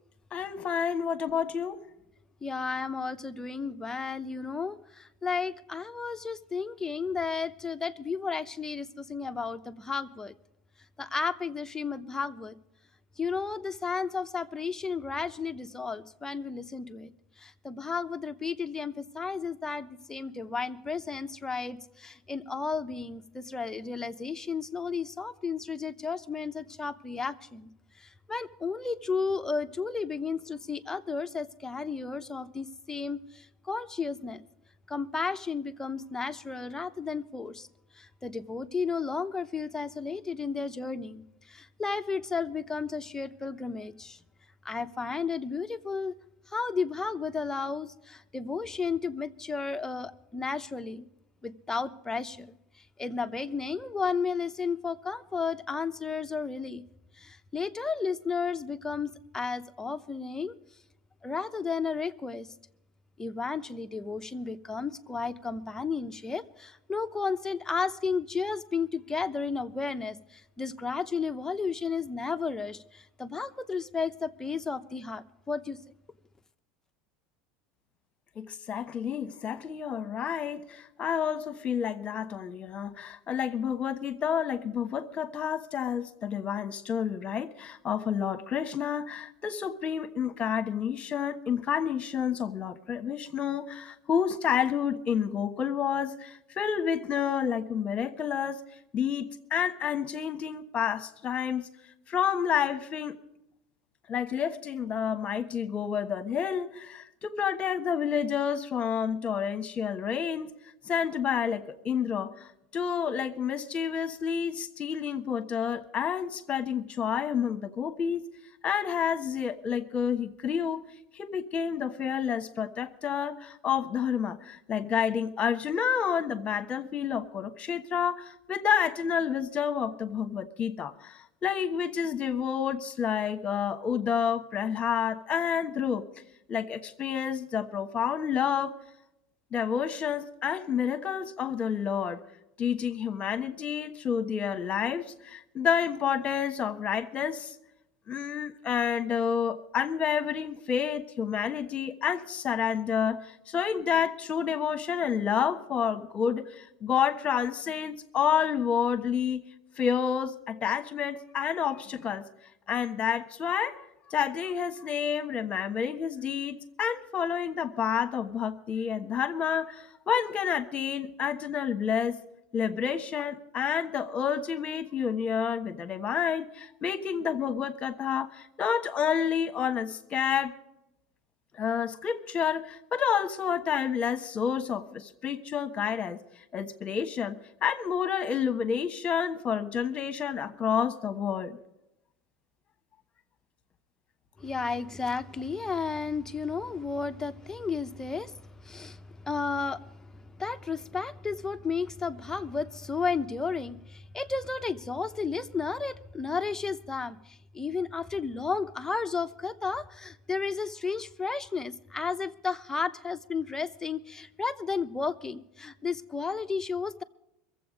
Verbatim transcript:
I'm fine. What about you? Yeah, I am also doing well, you know. Like I was just thinking that uh, that we were actually discussing about the Bhagavad, the epic, the Srimad Bhagavad. You know, the sense of separation gradually dissolves when we listen to it. The Bhagavad repeatedly emphasizes that the same divine presence rides in all beings. This re- realization slowly softens rigid judgments and sharp reactions. When only true uh, truly begins to see others as carriers of the same consciousness, compassion becomes natural rather than forced. The devotee no longer feels isolated in their journey. Life itself becomes a shared pilgrimage. I find it beautiful how the Bhagavad allows devotion to mature uh, naturally, without pressure. In the beginning, one may listen for comfort, answers, or relief. Later, listeners becomes as offering rather than a request. Eventually, devotion becomes quiet companionship, no constant asking, just being together in awareness. This gradual evolution is never rushed. The Bhagavad respects the pace of the heart. What do you say? Exactly, exactly. You're right. I also feel like that only, you know. Uh, Like Bhagavad Gita, like Bhagavad Katha tells the divine story, right, of a Lord Krishna, the supreme incarnation, incarnations of Lord Kri- Vishnu, whose childhood in Gokul was filled with uh, like miraculous deeds and enchanting pastimes from life like lifting the mighty Govardhan Hill to protect the villagers from torrential rains sent by like Indra to like mischievously stealing water and spreading joy among the gopis, and as uh, like uh, he grew he became the fearless protector of dharma, like guiding Arjuna on the battlefield of Kurukshetra with the eternal wisdom of the Bhagavad Gita, like which is devotes like uh, Uddhav, Prahlad, and Dhruv, like experience the profound love, devotions, and miracles of the Lord, teaching humanity through their lives the importance of rightness mm, and uh, unwavering faith, humanity, and surrender, showing that true devotion and love for good God transcends all worldly fears, attachments, and obstacles. And that's why chanting his name, remembering his deeds, and following the path of bhakti and dharma, one can attain eternal bliss, liberation, and the ultimate union with the divine, making the Bhagavad Gita not only on a scared uh, scripture but also a timeless source of spiritual guidance, inspiration, and moral illumination for generation across the world. Yeah, exactly. And you know what the thing is this? Uh, that respect is what makes the Bhagavad so enduring. It does not exhaust the listener, it nourishes them. Even after long hours of katha, there is a strange freshness, as if the heart has been resting rather than working. This quality shows that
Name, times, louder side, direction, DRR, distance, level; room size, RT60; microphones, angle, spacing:
voice 1, 0.3-1.8 78.4-98.6 98.9-101.6 102.1-103.2 104.1-110.5 110.9-112.5 112.7-118.2 118.6-120.8 121.1-136.0 136.5-138.8 139.5-142.2 142.6-147.5 148.1-153.2 153.5-159.4 159.8-162.2 162.7-172.2 172.5-180.5 181.5-186.2 186.5-191.6, left 8 dB, 35° left, 9 dB, 1.2 m, -29 dB
voice 2, 2.4-10.3 11.0-12.5 13.2-17.1 17.4-27.7 28.0-34.5 34.9-37.7 38.0-44.2 44.6-46.1 46.5-51.1 51.4-52.6 53.0-56.8 57.2-60.5 61.2-62.5 63.2-75.8 194.4-217.0, left 5 dB, 15° left, 8 dB, 0.8 m, -33 dB
22.5 x 7.9 x 5.2 m, 0.85 s
supercardioid pair, 110°, 4 cm